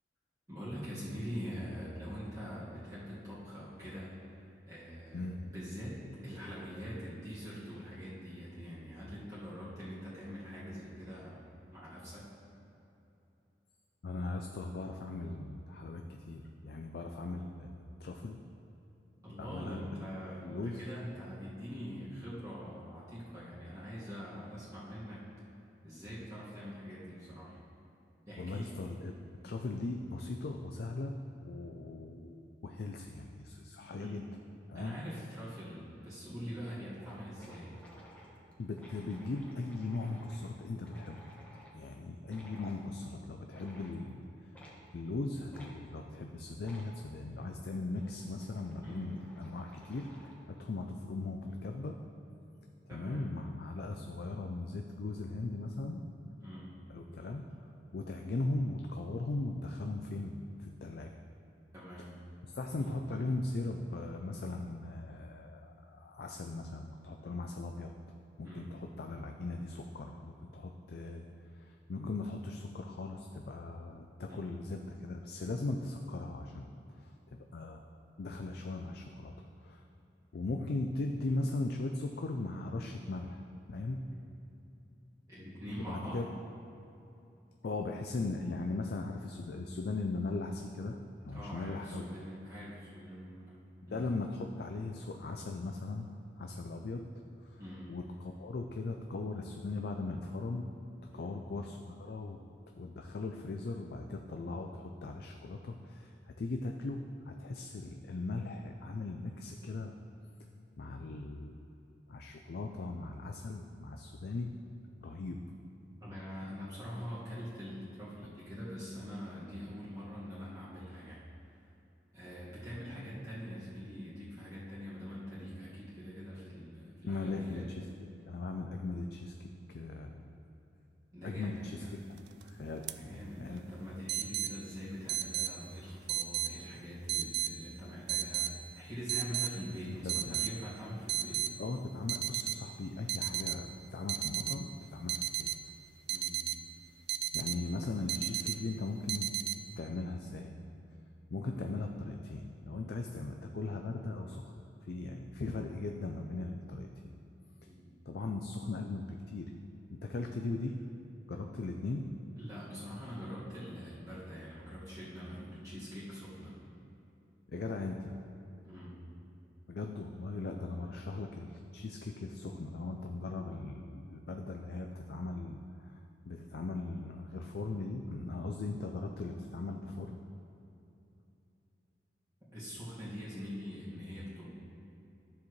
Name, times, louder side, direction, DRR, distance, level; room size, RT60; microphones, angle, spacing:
voice 1, 0.5-4.4 4.7-5.3 5.5-11.4 11.7-12.3 19.2-25.2 25.8-27.6 28.3-28.8 33.9-34.2 34.7-37.8 48.8-49.1 52.9-53.4 56.4-56.7 61.7-62.2 62.8-63.2 68.4-68.7 74.3-74.6 80.3-80.4 85.3-86.3 91.3-93.6 93.9-94.1 97.6-97.9 101.1-101.4 116.0-121.2 121.5-121.6 122.1-127.7 131.1-131.9 132.9-141.4 146.1-146.4 157.6-157.9 162.4-166.6 168.6-169.0 182.5-184.5, equal, 20° right, -10 dB, 1.8 m, -44 dB
voice 2, 14.0-18.4 19.4-20.1 20.4-20.8 28.4-29.1 29.4-34.2 34.7-35.0 38.6-41.4 41.7-44.2 44.9-50.1 50.5-52.0 52.9-56.0 56.9-57.4 57.9-60.3 60.6-61.2 62.4-67.9 68.4-71.2 71.5-77.9 78.2-79.8 80.3-83.4 83.7-84.0 85.8-86.3 87.6-92.1 93.9-96.1 96.4-97.0 97.4-97.6 97.9-100.7 101.1-102.4 102.8-109.9 110.8-111.6 112.1-114.5 115.0-115.4 127.0-127.6 128.0-130.3 131.2-131.8 132.4-132.8 133.1-133.6 139.8-140.4 141.6-145.5 147.3-149.4 149.8-150.6 151.3-154.5 154.8-157.1 157.6-157.7 158.1-159.5 159.9-160.8 161.3-162.1 167.5-168.1 169.7-176.0 176.3-180.2, left 3 dB, 60° left, 3 dB, 0.4 m, -39 dB
sound 1, 37.0-41.8 42.3-42.8 43.5-44.0 44.5-44.8 45.5-45.7 46.6-46.9 47.7-50.5, equal, 10° left, 1.1 m, -56 dB
sound 2, 132.2-132.4 132.9-133.0 134.1-134.5 135.1-135.5 136.1-136.5 137.1-137.5 138.1-138.5 139.1-139.5 140.1-140.5 141.1-141.5 142.1-142.6 143.1-143.6 144.1-144.6 145.1-145.6 146.1-146.6 147.1-147.6 148.1-148.6 149.1-149.6, right 13 dB, 65° right, 0.3 m, -33 dB
11.5 x 7.1 x 3.2 m, 2.9 s
head